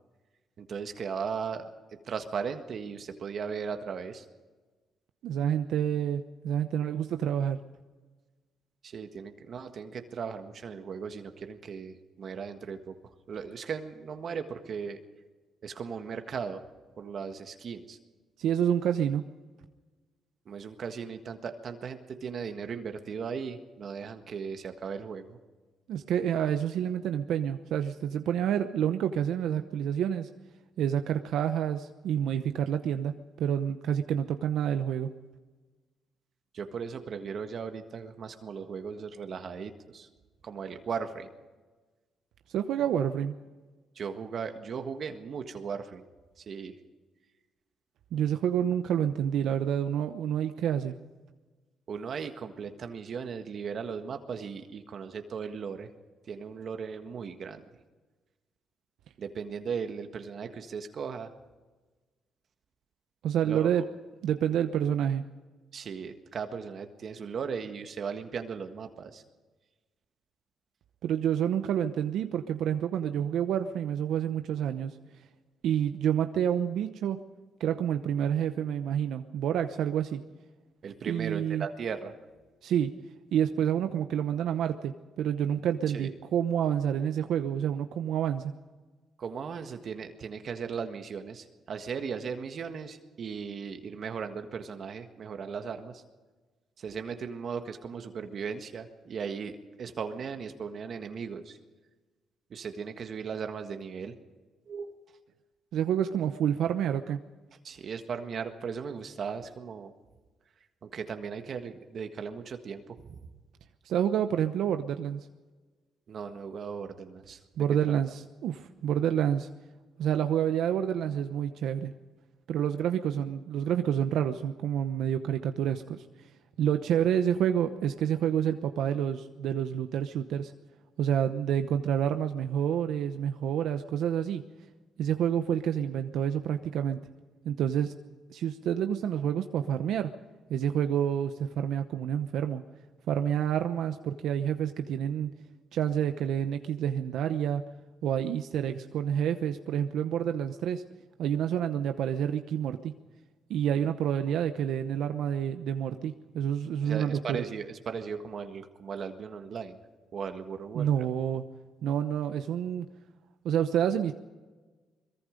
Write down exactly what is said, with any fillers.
Entonces quedaba eh, transparente y usted podía ver a través. Esa gente, esa gente no le gusta trabajar. Sí, tienen que, no, tienen que trabajar mucho en el juego si no quieren que muera dentro de poco. Lo- Es que no muere porque es como un mercado por las skins. Sí, eso es un casino. Como es un casino y tanta, tanta gente tiene dinero invertido ahí, no dejan que se acabe el juego. Es que eh, a eso sí le meten empeño. O sea, si usted se pone a ver, lo único que hacen en las actualizaciones es sacar cajas y modificar la tienda, pero n- casi que no tocan nada del juego. Yo por eso prefiero ya ahorita más como los juegos relajaditos, como el Warframe. ¿Usted juega Warframe? Yo jugué, yo jugué mucho Warframe. Sí, Yo ese juego nunca lo entendí, la verdad. Uno, uno ahí qué hace. uno ahí completa misiones, libera los mapas y, y conoce todo el lore. Tiene un lore muy grande. Dependiendo del, del personaje que usted escoja, O sea, el lore lo, de- depende del personaje. sí, cada personaje tiene su lore y usted va limpiando los mapas. Pero yo eso nunca lo entendí porque, por ejemplo, cuando yo jugué Warframe, eso fue hace muchos años, y yo maté a un bicho que era como el primer jefe, me imagino, Borax, algo así. El primero, el de Y la tierra. sí, y después a uno como que lo mandan a Marte, pero yo nunca entendí Sí. cómo avanzar en ese juego, o sea, uno cómo avanza. ¿Cómo avanza? Tiene, tiene que hacer las misiones, hacer y hacer misiones y ir mejorando el personaje, mejorar las armas. Usted se mete en un modo que es como supervivencia y ahí spawnean y spawnean enemigos. Y usted tiene que subir las armas de nivel. Ese juego es como full farmear, ¿o qué? Sí, es farmear, por eso me gustaba, es como, aunque también hay que de- dedicarle mucho tiempo. ¿Usted ha jugado, por ejemplo, Borderlands? No, no he jugado Borderlands. ¿De qué trata? Borderlands, uff, Borderlands, o sea, la jugabilidad de Borderlands es muy chévere, pero los gráficos son, los gráficos son raros, son como medio caricaturescos. Lo chévere de ese juego es que ese juego es el papá de los, de los looter shooters, o sea, de encontrar armas mejores, mejoras, cosas así. Ese juego fue el que se inventó eso prácticamente. Entonces, si a usted le gustan los juegos para farmear, ese juego usted farmea como un enfermo. Farmea armas porque hay jefes que tienen chance de que le den X legendaria o hay easter eggs con jefes. Por ejemplo, en Borderlands tres hay una zona en donde aparece Ricky y Morty y hay una probabilidad de que le den el arma de, de Morty. Eso es, eso O es sea, una es locura. parecido, es parecido como al, como al Albion Online o al World of Warcraft. No, no, no, es un... O sea, usted hace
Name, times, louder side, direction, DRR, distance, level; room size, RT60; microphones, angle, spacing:
voice 1, 0.6-1.7 2.0-4.2 8.8-13.0 13.3-15.0 15.6-16.6 17.0-18.0 20.4-25.4 36.5-40.1 40.4-41.3 43.9-46.0 46.4-46.8 51.9-55.9 56.3-57.7 59.2-61.3 63.5-63.9 65.7-69.2 80.8-82.1 85.9-86.1 89.2-96.0 96.8-101.6 102.5-104.1 104.7-105.0 107.6-109.9 110.8-113.3 116.1-117.4 117.9-118.0 154.3-154.4 156.8-159.8 160.1-160.9, right 6 dB, 55° right, 6 dB, 1.6 m, -37 dB
voice 2, 5.2-7.6 18.4-19.2 25.9-30.3 30.8-35.1 42.5-43.3 48.1-51.0 63.2-63.8 64.2-65.2 71.0-75.0 75.6-77.2 77.6-80.2 81.1-81.7 82.6-82.9 83.3-88.5 105.7-107.2 113.8-115.3 117.6-119.5 120.0-121.9 122.5-126.0 126.6-130.5 131.0-134.4 135.0-137.0 137.4-137.9 138.3-140.1 140.5-142.6 143.1-145.3 145.7-147.6 148.0-150.8 151.2-152.9 153.5-157.4 160.7-161.4 161.8-162.9 163.4-164.1, right 9 dB, 80° right, 8 dB, 0.9 m, -28 dB
23.0 x 21.5 x 5.2 m, 1.3 s
cardioid pair, 90°, 0 cm